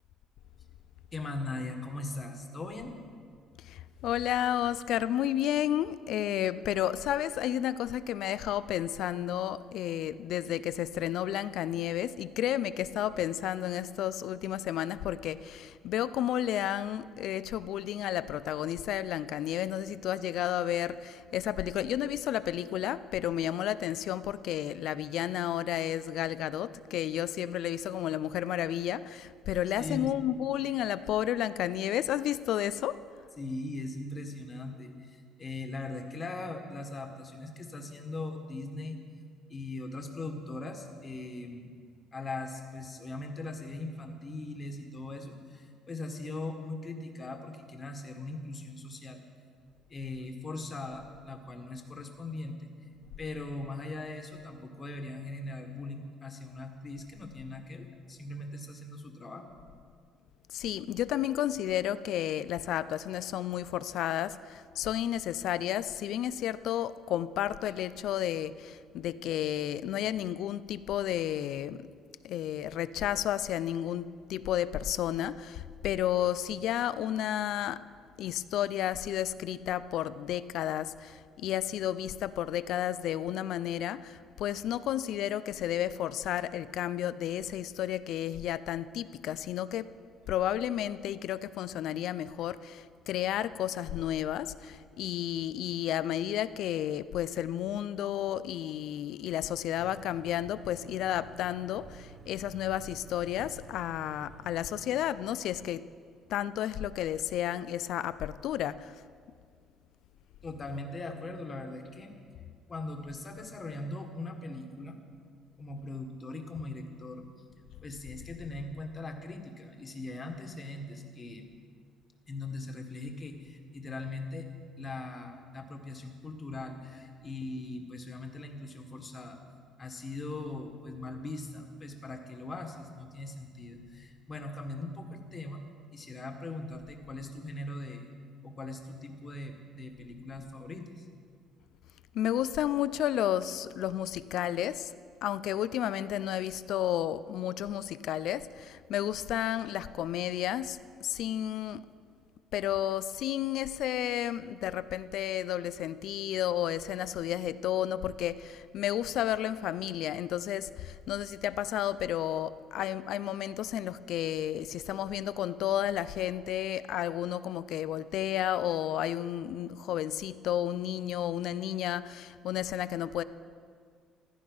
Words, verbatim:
¿Qué más, Nadia? ¿Cómo estás? ¿Todo bien? Hola Oscar, muy bien, eh, pero sabes, hay una cosa que me ha dejado pensando eh, desde que se estrenó Blancanieves y créeme que he estado pensando en estas últimas semanas porque veo cómo le han hecho bullying a la protagonista de Blancanieves. No sé si tú has llegado a ver esa película. Yo no he visto la película, pero me llamó la atención porque la villana ahora es Gal Gadot, que yo siempre la he visto como la Mujer Maravilla, pero le hacen un Sí, bullying a la pobre Blancanieves. ¿Has visto de eso? sí, es impresionante. Eh, la verdad que la- las adaptaciones que está haciendo Disney y otras productoras eh, a las, pues obviamente las series infantiles y todo eso, pues ha sido muy criticada porque quieren hacer una inclusión social eh, forzada, la cual no es correspondiente, pero más allá de eso tampoco deberían generar bullying hacia una actriz que no tiene nada que ver, simplemente está haciendo su trabajo. Sí, yo también considero que las adaptaciones son muy forzadas, son innecesarias. Si bien es cierto, comparto el hecho de, de que no haya ningún tipo de eh, rechazo hacia ningún tipo de persona, pero si ya una historia ha sido escrita por décadas y ha sido vista por décadas de una manera, pues no considero que se debe forzar el cambio de esa historia que es ya tan típica, sino que probablemente, y creo que funcionaría mejor, crear cosas nuevas y, y a medida que pues el mundo y, y la sociedad va cambiando, pues ir adaptando esas nuevas historias a, a la sociedad, ¿no? Si es que tanto es lo que desean esa apertura. Totalmente de acuerdo, la verdad es que cuando tú estás desarrollando una película como productor y como director, pues tienes que tener en cuenta la crítica y si ya hay antecedentes que, en donde se refleje que literalmente la, la apropiación cultural y pues obviamente la inclusión forzada ha sido pues mal vista, pues para qué lo haces, no tiene sentido. Bueno, cambiando un poco el tema, quisiera preguntarte cuál es tu género de, o cuál es tu tipo de, de películas favoritas. Me gustan mucho los, los musicales, aunque últimamente no he visto muchos musicales. Me gustan las comedias, sin, pero sin ese de repente doble sentido o escenas subidas de tono, porque me gusta verlo en familia. Entonces, no sé si te ha pasado, pero hay, hay momentos en los que si estamos viendo con toda la gente, alguno como que voltea o hay un jovencito, un niño, una niña, una escena que no puede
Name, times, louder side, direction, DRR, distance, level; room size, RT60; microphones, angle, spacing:
voice 1, 1.1-2.9 29.8-30.1 33.4-39.0 39.5-41.7 42.1-49.2 49.9-52.7 53.2-59.5 110.4-112.1 112.7-115.0 115.6-117.3 117.8-121.4 122.3-124.5 124.8-129.4 129.8-135.6 135.9-138.1 138.4-141.0, left 2 dB, 25° left, 4 dB, 1.6 m, -40 dB
voice 2, 3.6-33.0 60.5-71.9 72.2-77.8 78.2-89.9 90.3-105.8 106.3-109.0 142.1-144.9 145.2-151.8 152.5-173.2, left 11 dB, 70° left, 16 dB, 0.4 m, -32 dB
sound 1, 99.8-104.9, right 4 dB, 30° right, 1.0 m, -51 dB
15.5 x 12.5 x 5.5 m, 2.1 s
cardioid pair, 135°, 0 cm